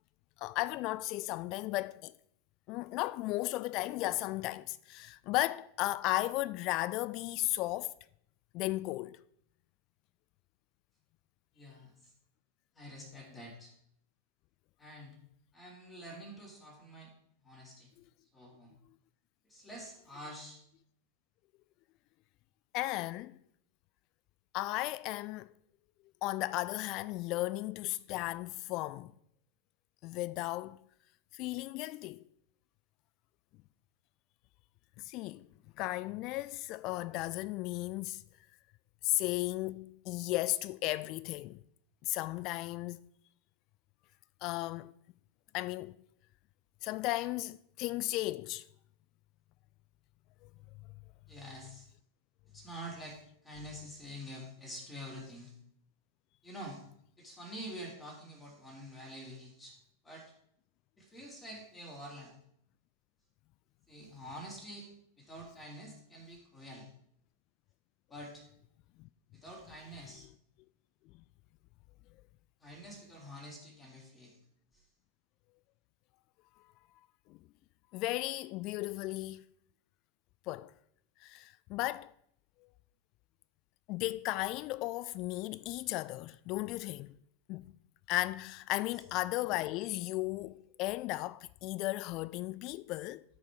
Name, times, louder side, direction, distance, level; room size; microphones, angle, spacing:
voice 1, 0.4-2.1 2.7-8.0 8.5-9.2 18.0-18.1 22.7-23.4 24.5-25.5 26.2-29.1 30.0-30.8 31.3-32.2 35.0-35.5 35.8-38.2 39.0-41.6 42.0-43.0 44.4-44.9 45.5-45.9 46.8-48.6 69.0-69.1 77.3-77.4 77.9-79.4 80.5-80.7 81.2-82.1 83.9-87.2 87.5-87.7 88.1-93.2, left 18 dB, 40° left, 0.3 m, -35 dB
voice 2, 11.5-12.0 12.7-13.7 14.8-15.2 15.5-17.1 17.4-17.9 18.3-18.7 19.5-20.6 51.3-51.9 52.5-55.5 56.4-56.8 57.2-59.8 60.0-60.3 61.0-62.3 63.9-64.9 65.2-66.9 68.1-68.4 69.3-70.3 72.6-74.3, equal, 15° left, 3.4 m, -47 dB
13.0 x 5.3 x 4.8 m
figure-of-eight pair, 90°, 0 cm